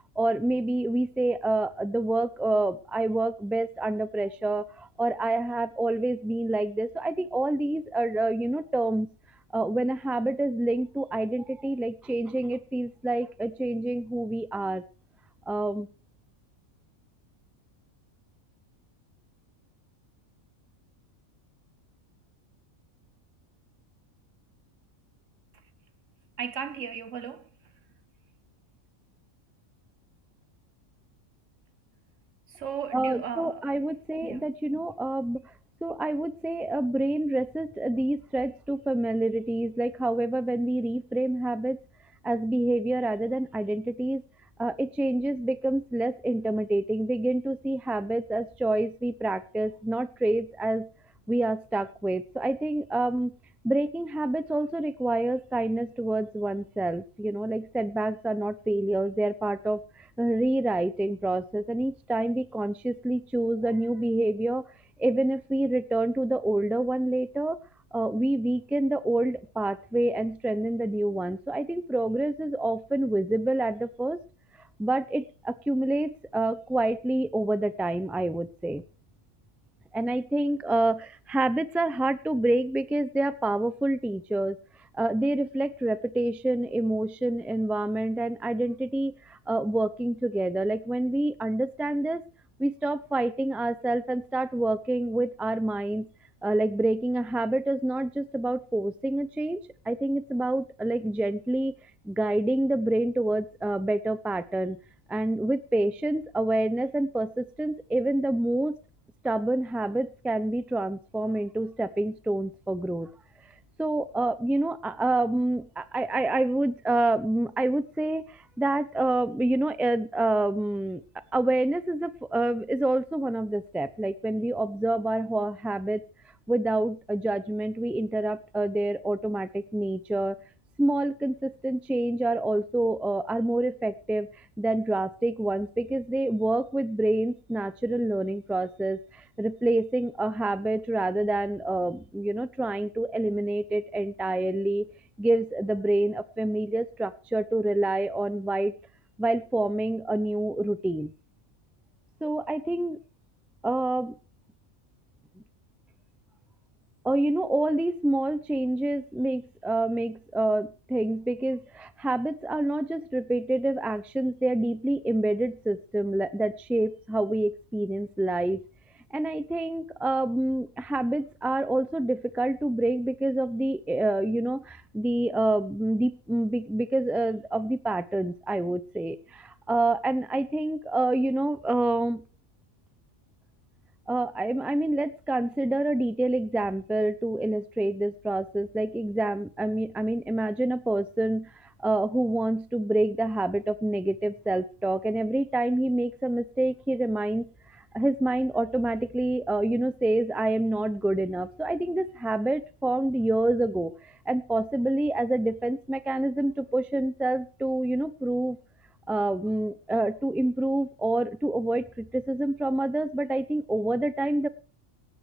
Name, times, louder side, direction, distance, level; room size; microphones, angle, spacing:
voice 1, 0.2-9.1 9.5-14.8 15.5-15.9 32.9-35.4 35.8-41.8 42.2-44.2 44.6-50.9 51.3-53.3 53.6-64.6 65.0-67.6 67.9-74.2 74.8-78.8 79.9-84.6 84.9-92.2 92.6-96.1 96.4-101.7 102.0-104.8 105.1-108.8 109.2-113.1 113.8-121.0 121.3-126.1 126.5-130.4 130.8-144.8 145.2-148.7 149.2-151.1 152.2-153.0 153.6-154.1 157.0-168.6 169.1-182.2 184.1-208.6 209.1-214.5, right 1 dB, ahead, 0.4 m, -27 dB
voice 2, 26.4-27.5 32.6-33.6 34.2-34.4, right 7 dB, 65° right, 1.4 m, -35 dB
18.5 x 15.0 x 3.3 m
omnidirectional pair, 1.4 m